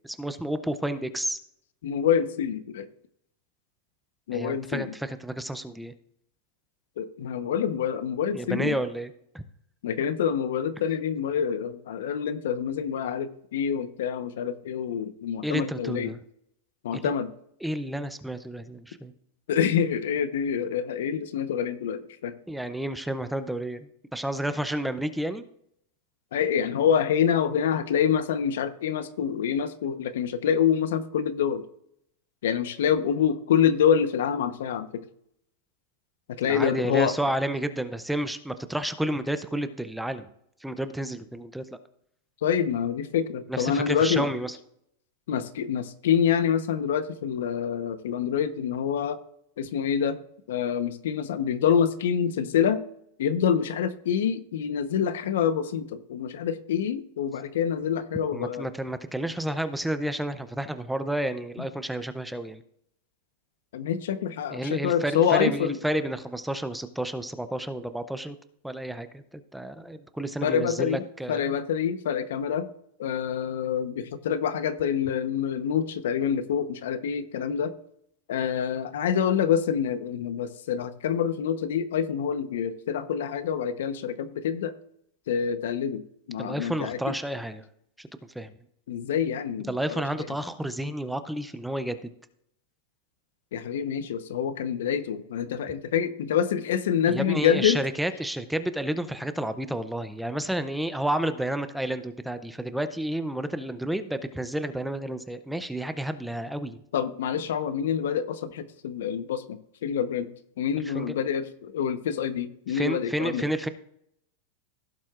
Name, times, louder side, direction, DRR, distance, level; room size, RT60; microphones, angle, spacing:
voice 1, 0.1-1.4 4.3-5.9 8.3-9.4 15.4-16.2 16.9-17.1 17.6-19.1 22.5-25.4 36.4-40.3 40.6-41.7 43.5-44.6 58.3-62.6 64.5-68.4 68.6-69.1 69.3-71.6 86.4-87.6 88.0-88.1 88.4-88.5 89.7-92.1 97.1-106.8 110.9-111.2 112.7-113.7, right 1 dB, ahead, 10 dB, 0.5 m, -31 dB
voice 2, 1.8-2.9 4.3-4.9 7.0-8.8 9.8-16.1 16.8-17.3 19.5-22.3 26.3-31.6 32.4-35.0 36.3-37.1 42.4-44.3 45.3-49.2 49.6-50.2 50.5-52.8 53.2-58.7 63.7-65.8 70.4-72.7 73.0-77.7 78.3-84.7 85.3-86.0 86.3-87.1 88.9-90.0 93.5-97.8 106.9-110.3 110.6-113.4, left 8 dB, 80° left, 12 dB, 0.9 m, -26 dB
16.0 x 7.5 x 2.4 m, 0.71 s
supercardioid pair, 160°, 0 cm